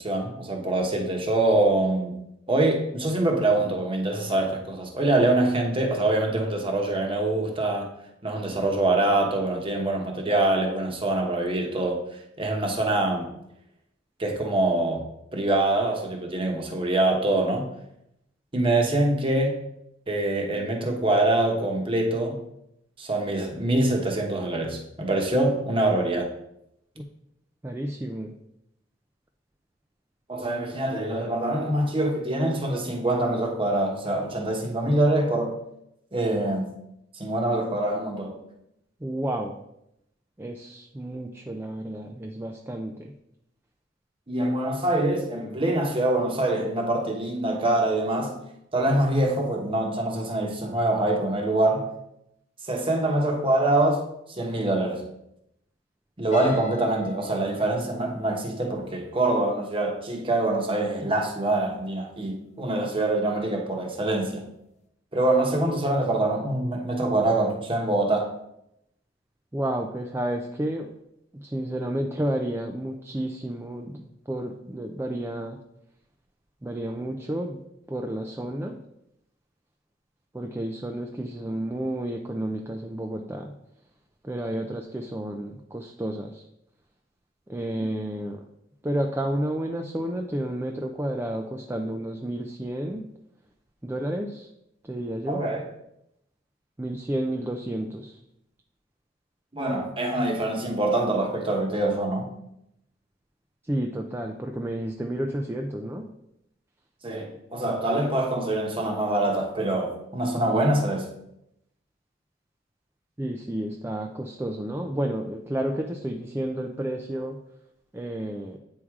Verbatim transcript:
O sea, por decirte, yo hoy, yo siempre pregunto porque me interesa saber estas cosas. Hoy le hablé a una gente, o sea, obviamente es un desarrollo que a mí me gusta, no es un desarrollo barato, pero tienen buenos materiales, buena zona para vivir, todo. Es en una zona que es como privada, o sea, tipo, tiene como seguridad, todo, ¿no? Y me decían que eh, el metro cuadrado completo son mil mil setecientos dólares. Me pareció una barbaridad. Carísimo. O sea, imagínate, los departamentos más chicos que tienen son de cincuenta metros cuadrados. O sea, ochenta y cinco mil dólares por eh, cincuenta metros cuadrados, un montón. Wow. Es mucho, la verdad. Es bastante. Y en Buenos Aires, en plena ciudad de Buenos Aires, una parte linda, cara y demás, tal vez más viejo, porque no, ya no se hacen edificios nuevos ahí porque no hay lugar. sesenta metros cuadrados, cien mil dólares. Lo valen completamente. O sea, la diferencia no, no existe porque Córdoba es una ciudad chica y Buenos Aires es la ciudad de Argentina y una de las ciudades de Latinoamérica por excelencia. Pero bueno, no sé cuánto sale un departamento, un me- metro cuadrado de construcción en Bogotá. Wow, pues sabes que sinceramente varía muchísimo, por, varía, varía mucho por la zona, porque hay zonas que sí son muy económicas en Bogotá, pero hay otras que son costosas. Eh, pero acá una buena zona tiene un metro cuadrado costando unos mil cien dólares, te diría Ok. yo, mil cien mil doscientos. Bueno, es una diferencia importante respecto a lo que te digo yo, ¿no? Sí, total, porque me dijiste mil ochocientos, ¿no? Sí, o sea, tal vez puedas conseguir en zonas más baratas, pero una zona buena es eso. Sí, sí, está costoso, ¿no? Bueno, claro que te estoy diciendo el precio eh,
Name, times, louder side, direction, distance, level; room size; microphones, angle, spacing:
voice 1, 0.0-2.2 2.5-7.9 8.2-12.0 12.4-13.3 14.2-15.0 15.3-17.7 18.5-19.6 20.1-22.4 23.0-26.3 30.3-35.6 36.1-36.8 37.1-38.4 44.3-48.4 48.7-51.9 52.7-54.1 54.4-55.0 56.2-64.5 65.1-68.3 95.3-95.6 99.5-102.3 107.0-111.1, right 2 dB, 30° right, 1.1 m, -24 dB
voice 2, 27.6-28.4 39.0-39.6 40.4-43.1 69.5-70.9 71.3-74.0 74.3-75.6 76.6-77.6 77.9-78.8 80.3-83.5 84.2-86.4 87.5-88.4 88.8-93.1 93.8-94.5 94.9-95.4 96.8-98.2 103.7-106.1 113.2-117.4 117.9-118.6, right 1 dB, 10° right, 0.4 m, -31 dB
sound 1, 56.3-60.3 60.7-61.0 61.4-61.5, left 1 dB, 40° left, 0.6 m, -38 dB
8.5 x 4.7 x 3.6 m
head